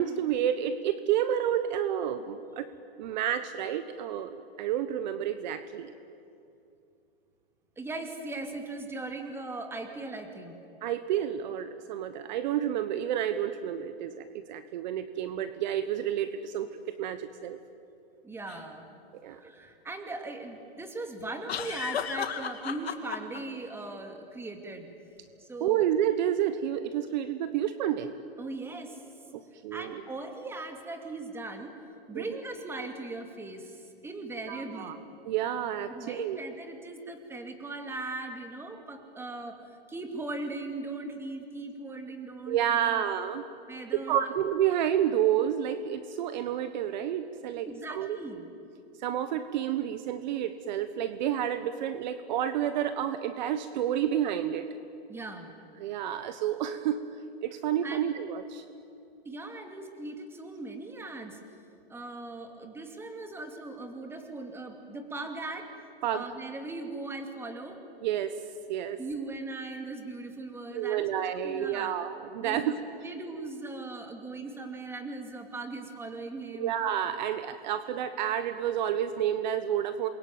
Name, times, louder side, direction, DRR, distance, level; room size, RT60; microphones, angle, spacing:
voice 1, 0.0-2.7 3.0-5.9 10.8-17.6 19.2-19.4 25.6-28.1 29.3-30.0 32.1-32.2 34.5-35.0 35.2-36.4 42.5-43.4 43.9-48.2 49.0-54.7 55.8-57.0 57.4-58.6 66.0-66.3 68.0-68.3 68.7-69.0 70.7-72.8 76.5-80.1, right 10 dB, 45° right, 11 dB, 1.3 m, -30 dB
voice 2, 7.8-10.6 18.2-18.9 19.3-24.9 25.4-25.9 28.4-29.0 29.7-35.0 35.9-43.0 43.7-44.3 47.7-48.5 55.1-55.6 57.8-58.0 59.2-61.4 61.9-65.7 66.1-67.8 69.0-72.0 72.4-72.7 73.0-76.7, right 2 dB, 10° right, 5 dB, 2.5 m, -39 dB
sound 1, 18.5-18.6 21.5-23.4, left 7 dB, 75° left, 2.5 m, -34 dB
28.0 x 22.5 x 9.3 m, 2.6 s
hypercardioid pair, 140°, 31 cm